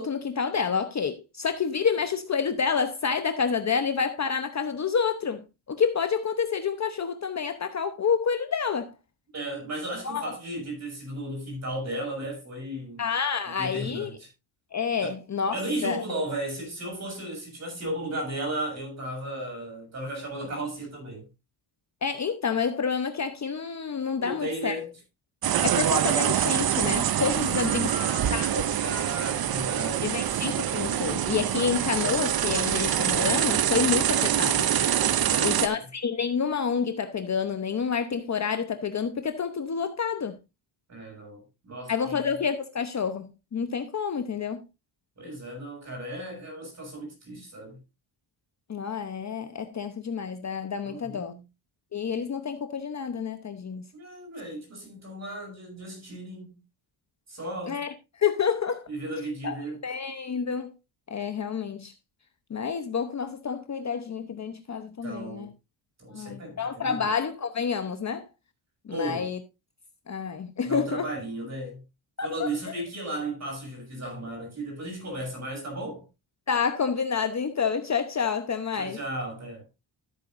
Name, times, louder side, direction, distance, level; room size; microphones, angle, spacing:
voice 1, 0.0-8.9 10.0-10.3 13.0-14.1 14.7-16.0 22.0-24.8 25.6-27.9 28.3-28.6 30.0-34.7 35.4-40.4 41.9-44.6 48.7-51.3 51.9-53.8 57.7-57.9 58.2-58.9 59.4-59.5 59.8-60.7 61.1-61.9 62.5-65.5 66.1-68.2 68.9-69.4 70.1-71.1 72.2-72.5 76.5-79.0, left 6 dB, 35° left, 0.9 m, -28 dB
voice 2, 9.3-13.0 13.4-14.3 15.0-15.2 15.5-21.3 24.2-24.9 27.4-30.4 35.2-35.8 40.9-42.3 45.2-47.8 50.8-51.4 53.9-56.6 57.3-57.8 58.9-59.8 65.0-65.5 66.0-67.0 68.9-69.3 70.6-71.8 72.2-76.0 78.8-79.6, right 1 dB, 35° right, 6.6 m, -35 dB
sound 1, 25.4-35.7, right 10 dB, 50° right, 0.7 m, -25 dB
14.0 x 8.3 x 2.6 m
wide cardioid pair, 160°, 48 cm